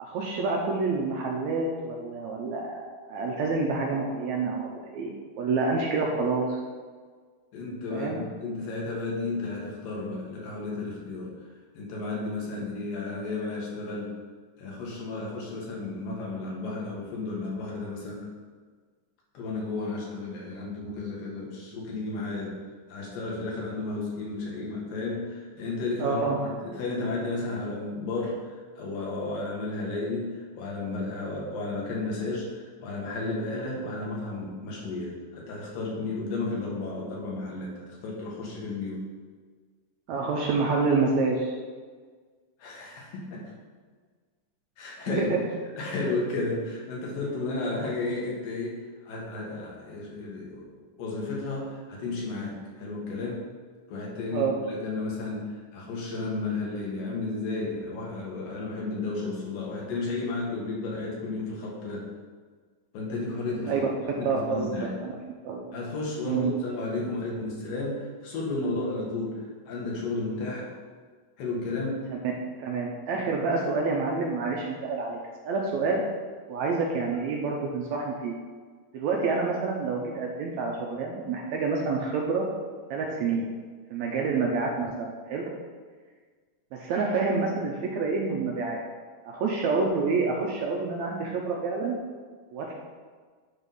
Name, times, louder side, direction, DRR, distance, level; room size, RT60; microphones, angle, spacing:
voice 1, 0.0-6.5 7.9-8.2 26.0-26.4 40.1-41.5 45.1-45.4 54.3-54.6 63.7-63.8 64.3-64.7 65.0-65.1 65.4-65.6 66.2-66.6 72.6-75.2 75.5-76.0 76.5-78.3 78.9-82.5 82.9-83.5 83.9-85.5 86.7-88.8 89.2-92.0 92.5-92.7, right 4 dB, 75° right, -1 dB, 1.7 m, -28 dB
voice 2, 7.5-11.3 11.7-14.1 14.6-18.3 19.3-22.6 22.9-39.0 42.6-43.5 44.8-45.2 45.8-50.6 51.0-53.4 53.9-62.1 62.9-63.7 64.2-65.0 65.7-70.7 71.4-72.0 90.3-90.4, left 3 dB, 80° left, -3 dB, 3.4 m, -33 dB
9.9 x 3.6 x 5.5 m, 1.5 s
omnidirectional pair, 3.9 m